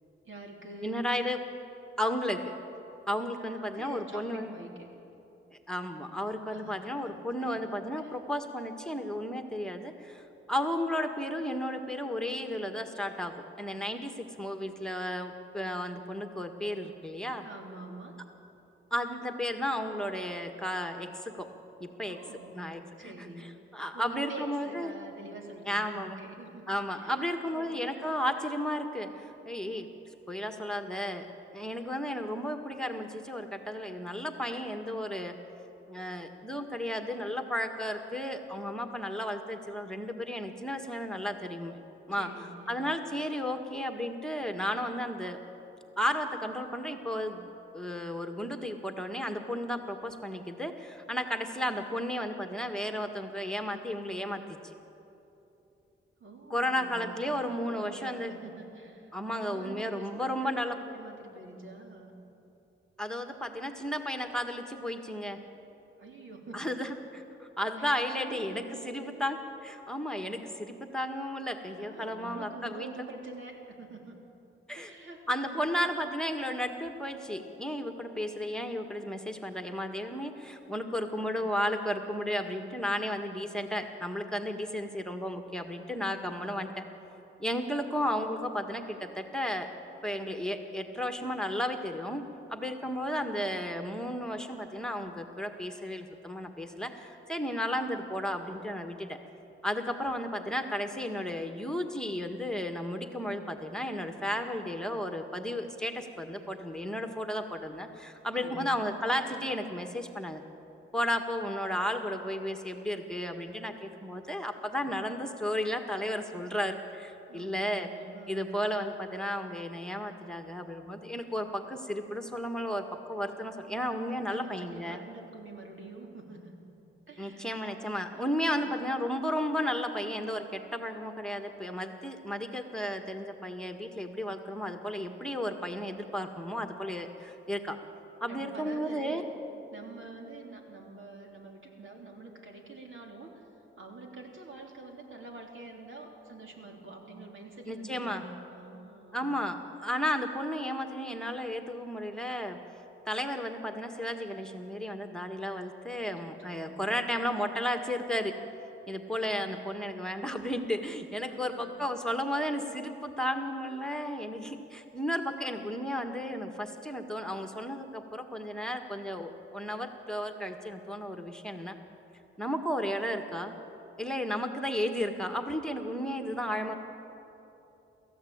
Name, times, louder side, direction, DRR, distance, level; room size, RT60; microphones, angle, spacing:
voice 1, 0.2-0.9 3.4-4.9 6.5-7.5 8.0-8.1 17.4-18.2 22.0-22.7 23.0-23.5 23.9-27.9 42.1-42.8 56.2-62.1 66.0-66.9 67.7-69.2 71.7-74.2 74.7-75.9 80.9-81.4 86.1-86.5 108.3-108.8 117.3-118.5 124.1-126.5 127.1-127.5 128.1-128.8 138.3-139.2 139.7-143.5 143.8-149.3 155.9-157.4 159.3-159.8 161.2-161.8 176.4-176.8, right 2 dB, 75° right, 1 dB, 3.5 m, -47 dB
voice 2, 0.8-1.4 2.0-2.5 3.1-4.5 5.5-17.4 18.9-21.5 21.8-22.2 22.5-23.1 23.7-24.9 25.6-26.2 26.7-29.9 30.3-31.3 31.5-35.3 35.9-41.8 42.1-42.3 42.7-45.4 46.0-54.7 56.5-58.3 59.1-60.8 63.0-65.4 66.5-67.2 67.6-73.1 74.7-74.9 75.3-86.8 87.4-89.7 90.0-92.2 92.5-99.2 99.6-110.4 110.9-117.9 118.3-125.0 127.2-137.8 138.2-139.2 147.6-148.2 149.1-152.6 153.0-158.3 158.9-171.8 172.4-173.5 174.0-176.8, equal, 5° left, 5 dB, 1.6 m, -33 dB
29.0 x 14.5 x 8.8 m, 3.0 s
cardioid pair, 90°, 21 cm